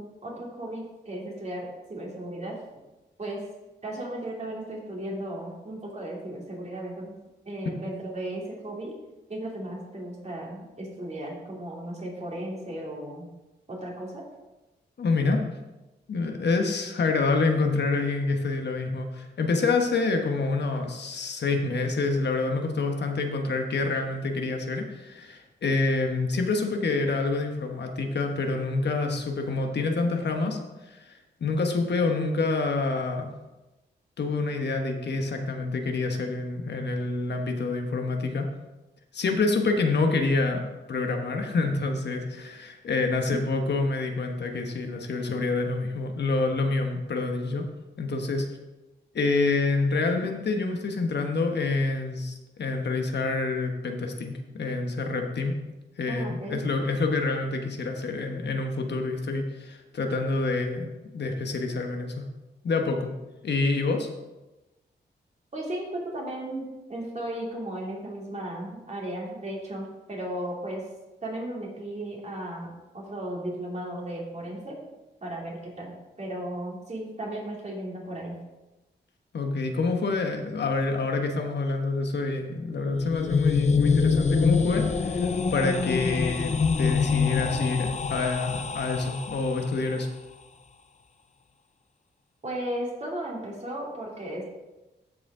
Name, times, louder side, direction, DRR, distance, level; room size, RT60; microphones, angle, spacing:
voice 1, 0.0-2.5 3.2-3.5 3.8-7.2 7.4-8.9 9.3-13.3 13.7-14.2 56.1-56.6 65.5-66.6 66.9-70.8 71.2-74.8 75.2-75.9 76.2-78.4 92.4-94.5, right 1 dB, 35° right, -3 dB, 2.8 m, -35 dB
voice 2, 15.0-15.4 16.1-30.6 30.9-33.3 34.2-38.5 39.1-47.6 48.0-48.5 49.1-55.5 56.0-62.2 62.6-63.1 63.4-64.1 79.3-90.1, left 3 dB, 65° left, 4 dB, 1.1 m, -27 dB
sound 1, 82.8-89.8, left 5 dB, 40° left, 0.5 m, -25 dB
14.0 x 4.9 x 3.7 m, 1.1 s
cardioid pair, 75°, 19 cm